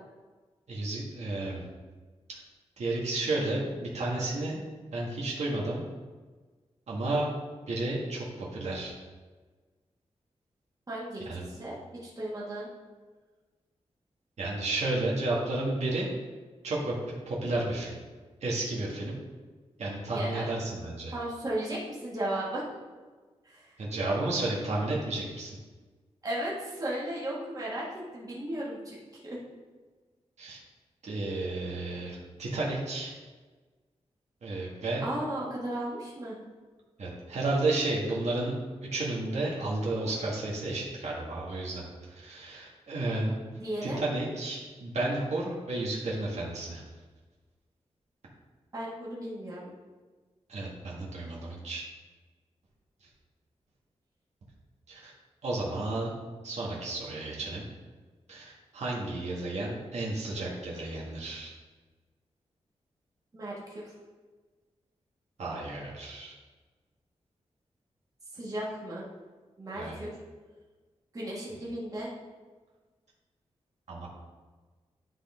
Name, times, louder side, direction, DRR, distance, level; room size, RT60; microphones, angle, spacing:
voice 1, 0.7-1.6 2.3-2.4 2.8-4.6 4.9-5.8 6.9-7.4 7.7-8.9 11.3-11.5 14.4-16.1 16.6-17.9 18.4-19.2 19.8-21.1 23.8-25.5 30.4-30.6 31.0-33.1 34.4-35.1 37.0-38.6 38.8-43.4 43.8-46.8 50.5-51.8 54.9-55.1 55.4-56.1 56.4-57.6 58.3-61.5 65.4-66.3 69.7-70.0 73.9-74.1, right 2 dB, 75° right, -4 dB, 1.7 m, -32 dB
voice 2, 10.9-11.7 12.0-12.7 20.1-20.5 21.1-22.6 23.4-23.7 26.2-27.8 28.1-29.0 29.2-29.4 35.0-36.4 43.6-44.0 48.7-49.7 63.3-63.9 68.3-69.0 69.6-70.1 71.1-72.1, right 1 dB, 30° right, -6 dB, 1.8 m, -35 dB
11.0 x 4.0 x 3.6 m, 1.3 s
wide cardioid pair, 145°, 11 cm